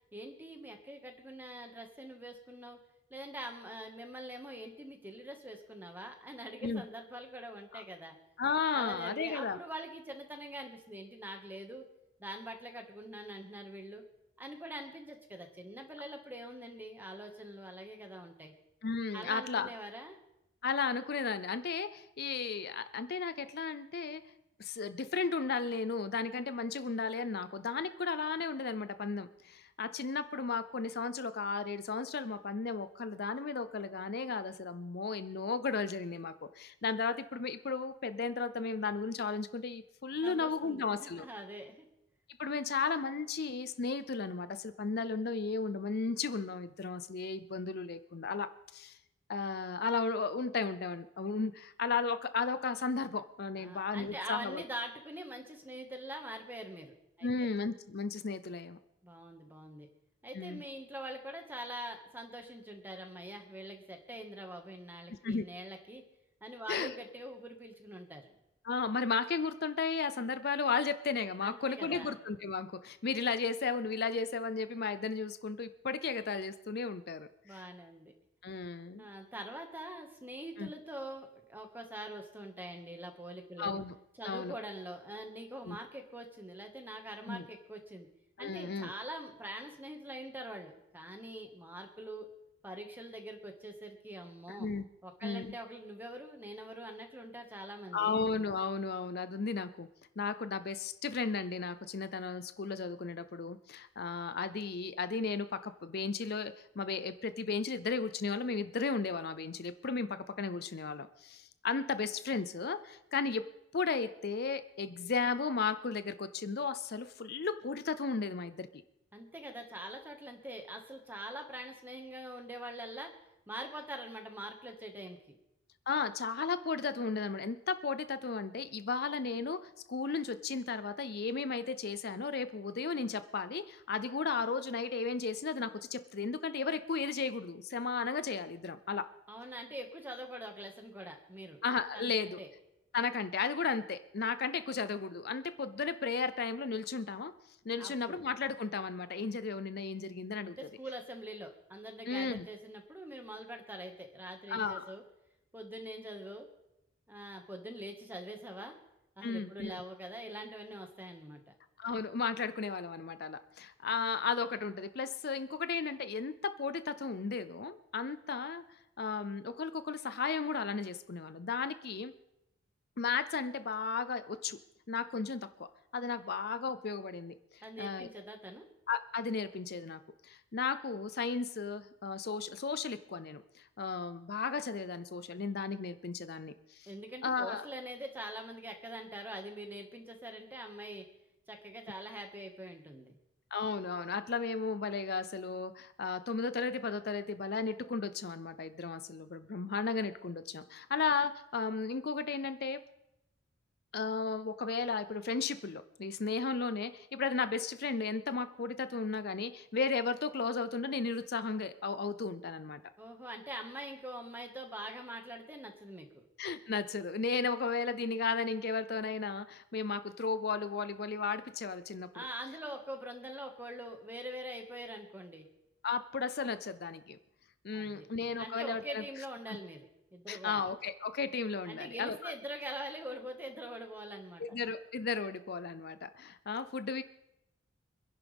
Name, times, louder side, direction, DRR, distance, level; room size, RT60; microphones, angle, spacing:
voice 1, 0.1-2.8 3.1-8.2 8.7-11.9 12.2-14.0 14.4-18.5 19.1-20.2 40.2-41.9 53.6-56.9 57.2-57.5 59.0-59.9 60.2-66.0 66.4-68.3 71.4-72.1 77.4-78.1 79.0-83.8 84.2-88.1 88.4-92.3 92.6-94.7 95.0-98.2 119.1-123.1 123.5-125.2 139.3-141.6 141.9-142.5 147.8-148.2 150.4-155.0 155.5-156.5 157.1-158.8 159.2-161.4 177.6-178.7 186.9-191.1 191.5-193.2 213.0-216.2 222.1-225.5 227.7-228.1 228.4-230.6 231.7-234.6, right 1 dB, 10° right, 4 dB, 1.7 m, -44 dB
voice 2, 8.4-9.6 18.8-19.7 20.6-24.2 24.6-41.3 42.4-49.0 49.3-54.6 57.2-58.8 60.3-60.6 65.2-65.5 66.7-66.9 68.6-77.6 78.4-79.1 80.6-80.7 83.6-84.0 84.2-84.5 85.7-85.8 87.3-87.4 88.4-88.9 94.5-94.8 95.2-95.5 97.9-99.9 100.2-113.4 113.7-118.7 125.9-139.0 141.6-142.4 142.9-147.3 147.7-150.6 152.1-152.5 154.5-154.8 159.2-159.8 161.8-168.6 169.0-172.1 173.0-174.6 174.9-175.7 175.9-178.1 178.9-186.9 187.2-187.7 193.5-202.8 203.9-212.8 216.4-222.1 225.8-227.2 227.6-229.0 229.5-229.6 230.3-232.3 234.4-237.0, left 5 dB, 60° left, 12 dB, 0.6 m, -35 dB
26.0 x 11.0 x 3.5 m, 0.86 s
head